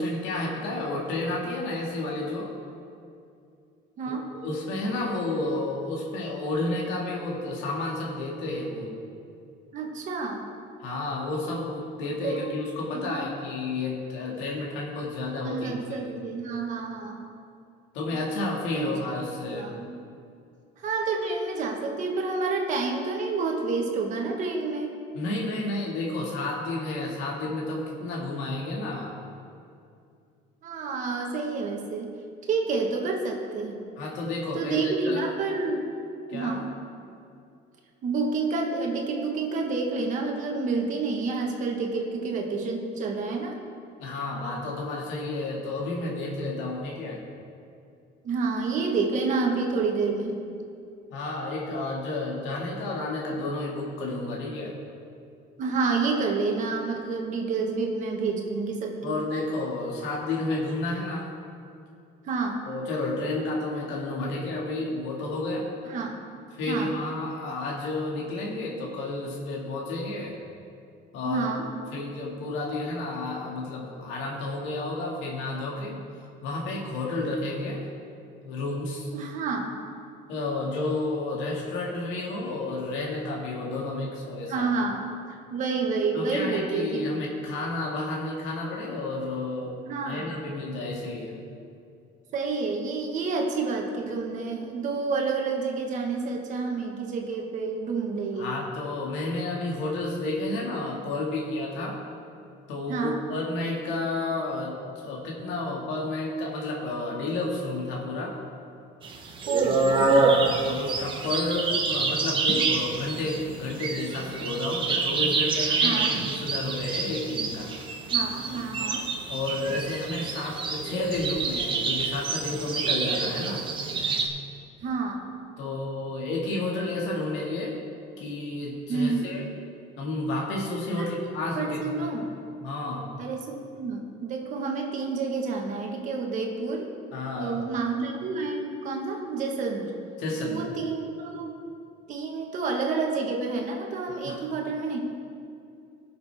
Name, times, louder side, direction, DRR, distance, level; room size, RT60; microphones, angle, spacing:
voice 1, 0.0-2.5 4.1-8.9 10.8-16.2 17.9-19.7 25.1-29.2 34.0-35.3 36.3-36.6 44.0-47.2 51.1-54.7 59.0-61.3 62.7-65.7 66.5-70.3 71.1-71.5 71.9-76.0 76.4-77.9 78.4-79.1 80.3-84.7 86.1-89.7 90.0-91.4 98.4-102.0 102.7-108.4 110.2-117.7 119.3-123.7 125.6-127.8 128.2-129.4 130.0-132.1 132.6-133.1 137.1-137.6 140.2-140.6 144.2-144.4, left 2 dB, 75° left, -3 dB, 2.0 m, -31 dB
voice 2, 4.0-4.3 9.7-10.4 12.1-12.5 12.9-13.3 15.4-17.2 18.1-18.2 18.7-18.9 19.5-20.0 20.8-24.9 30.6-32.1 32.5-33.8 34.5-35.9 36.3-36.7 38.0-43.6 48.2-50.4 55.6-59.2 62.2-62.7 65.8-66.2 66.7-66.9 71.2-71.7 79.1-79.7 84.5-87.0 89.8-90.4 92.3-98.5 102.9-103.2 109.4-110.2 115.8-116.2 118.1-119.1 124.8-125.3 128.9-129.3 131.0-131.2 131.6-132.3 133.2-136.9 137.3-140.0 140.4-141.6 142.1-145.0, right 4 dB, 40° right, 1 dB, 1.3 m, -29 dB
sound 1, 109.0-124.3, right 4 dB, 25° right, 0.8 m, -27 dB
19.5 x 6.7 x 3.5 m, 2.5 s
cardioid pair, 180°, 19 cm